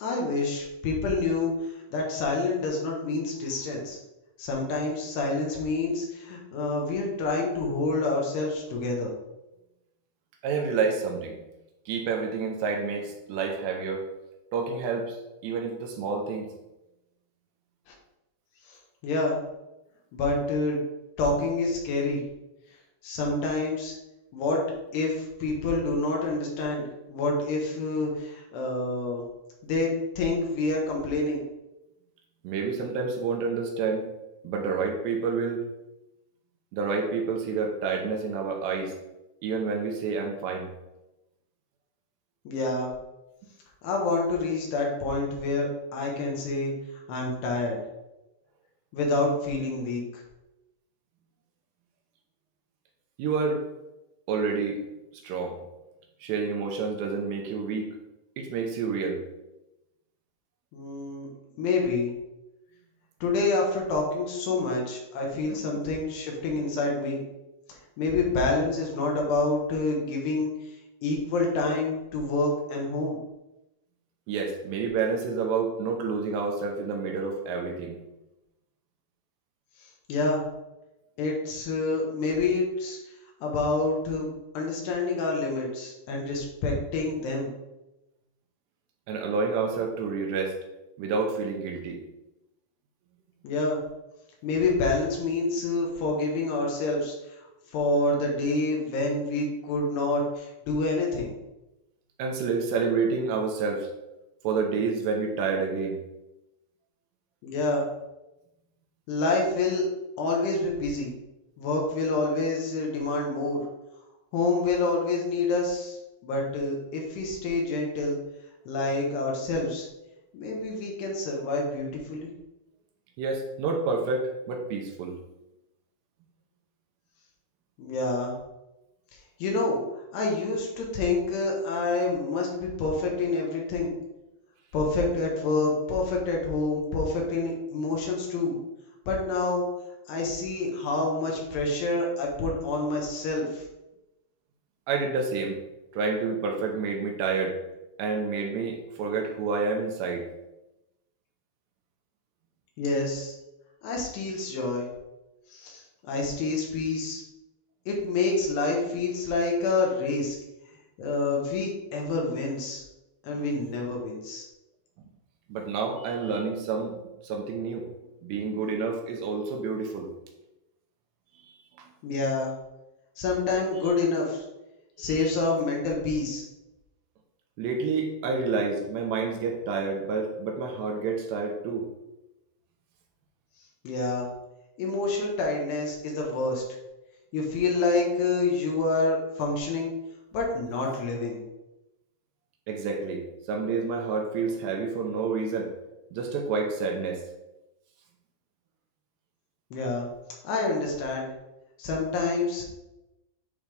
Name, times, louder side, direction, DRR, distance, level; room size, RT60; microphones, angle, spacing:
voice 1, 0.0-4.0 4.4-9.1 17.9-18.0 18.7-18.8 19.0-19.4 20.1-20.8 21.2-22.2 23.0-23.9 24.3-24.6 24.9-29.2 29.6-31.4 42.4-42.9 43.8-46.7 47.1-47.8 48.9-50.2 60.7-61.3 61.6-62.1 63.2-67.2 68.0-70.8 71.0-73.2 80.1-80.4 81.2-83.0 83.4-87.5 93.4-93.8 94.4-97.4 97.7-101.3 107.4-107.8 109.1-109.9 110.2-111.1 111.6-113.6 114.3-118.2 118.7-119.9 120.3-122.3 127.8-128.3 129.4-129.8 130.1-133.9 134.7-138.6 139.1-139.6 140.1-143.7 152.8-153.4 153.8-154.9 155.5-157.2 157.9-160.4 161.0-162.8 163.2-164.5 172.0-172.5 173.2-174.4 175.0-176.4 183.8-184.3 184.8-186.6 187.3-189.9 190.3-191.4 199.7-200.1 200.4-201.3 201.8-202.7, left 3 dB, 75° left, 0 dB, 3.2 m, -27 dB
voice 2, 10.4-11.4 11.9-14.1 14.5-15.2 15.4-16.5 32.4-34.1 34.4-35.7 36.7-38.9 39.4-40.7 53.2-53.6 54.3-54.8 55.1-55.6 56.2-57.9 58.4-59.2 74.3-78.0 89.1-90.5 91.0-92.0 102.2-103.9 104.4-106.0 123.2-125.2 144.9-145.6 145.9-147.6 148.0-150.3 165.5-167.9 168.2-170.1 171.8-171.9 175.0-175.3 177.6-181.9 192.7-195.7 196.1-197.2, right 4 dB, 80° right, 2 dB, 3.0 m, -29 dB
11.0 x 3.7 x 3.4 m, 0.95 s
omnidirectional pair, 5.1 m